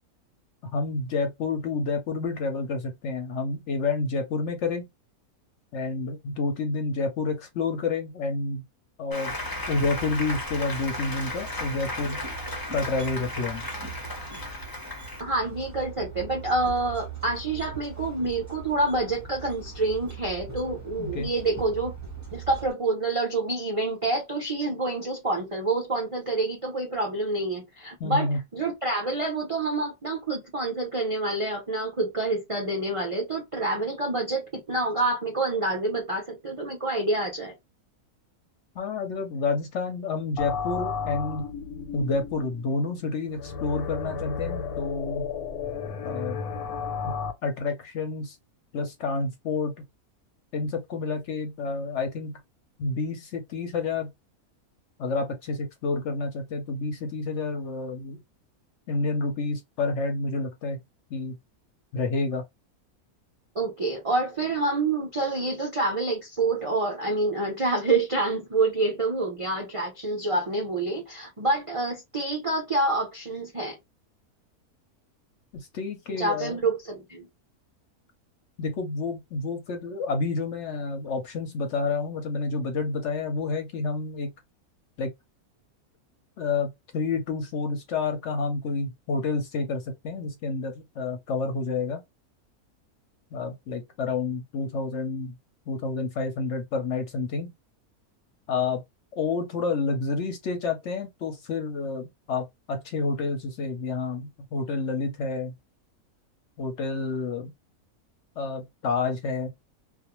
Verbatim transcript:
हम जयपुर टू उदयपुर भी ट्रेवल कर सकते हैं। हम इवेंट जयपुर में करें एंड दो तीन दिन जयपुर एक्सप्लोर करें एंड उदयपुर भी उसके बाद दो तीन दिन का उदयपुर का ट्रैवल रखें हम। हाँ, ये कर सकते हैं, बट आशीष आप मेरे को मेरे को थोड़ा बजट का कंस्ट्रेंट है, तो ओके। ये देखो जो जिसका प्रपोजल और जो भी इवेंट है, तो she is going to sponsor, वो स्पॉन्सर करेगी तो कोई प्रॉब्लम नहीं है। हम्म बट हम्म जो ट्रैवल है वो तो हम अपना खुद स्पॉन्सर करने वाले हैं, अपना खुद का हिस्सा देने वाले हैं, तो ट्रैवल का बजट कितना होगा आप मेरे को अंदाजे बता सकते हो तो मेरे को आइडिया आ जाए। हाँ, मतलब राजस्थान हम जयपुर एंड उदयपुर दोनों सिटीज एक्सप्लोर करना चाहते हैं, तो अट्रैक्शंस प्लस ट्रांसपोर्ट इन सबको मिला के आई थिंक बीस से तीस हजार, अगर आप अच्छे से एक्सप्लोर करना चाहते हैं तो बीस से तीस हजार इंडियन रुपीस पर हेड मुझे लगता है कि रहेगा। ओके, और फिर हम चलो ये तो ट्रैवल एक्सपोर्ट और आई मीन ट्रैवल ट्रांसपोर्ट ये सब हो गया, अट्रैक्शंस जो आपने बोले, बट स्टे का क्या ऑप्शंस है स्टे के जहाँ पे हम रुक सकते हैं। देखो, वो वो फिर अभी जो मैं ऑप्शंस बता रहा हूँ, मतलब मैंने जो बजट बताया है वो है कि हम एक like three to four star का हम कोई होटल स्टे कर सकते हैं जिसके अंदर कवर हो जाएगा like around two thousand two thousand five hundred पर नाइट समथिंग। आप और थोड़ा लग्जरी स्टे चाहते हैं तो फिर अ, आप अच्छे होटल जैसे यहाँ होटल ललित है, होटल अ, ताज है,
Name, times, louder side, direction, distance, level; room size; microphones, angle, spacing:
voice 1, 0.6-4.9 5.7-8.6 9.0-9.3 9.7-12.2 12.7-13.6 21.0-21.3 28.0-28.4 38.8-41.4 41.9-45.2 46.0-46.4 47.0-47.1 47.4-48.4 48.7-49.7 50.5-52.4 52.8-54.1 55.0-58.2 58.9-60.8 61.1-61.4 61.9-62.4 75.5-76.6 78.6-84.3 85.0-85.1 86.4-92.0 93.3-95.3 95.7-97.5 98.5-98.8 99.2-105.5 106.6-107.5 108.4-109.5, left 4 dB, 60° left, 0.8 m, -29 dB
Applause, 9.1-15.2, left 2 dB, 25° left, 0.4 m, -35 dB
sound 1, 9.3-22.7, right 6 dB, 15° right, 0.7 m, -41 dB
voice 2, 15.2-21.9 22.3-37.5 63.5-73.8 76.2-77.3, right 2 dB, 55° right, 0.3 m, -27 dB
sound 2, 40.4-47.3, left 6 dB, 85° left, 1.1 m, -33 dB
2.4 x 2.0 x 2.9 m
omnidirectional pair, 1.6 m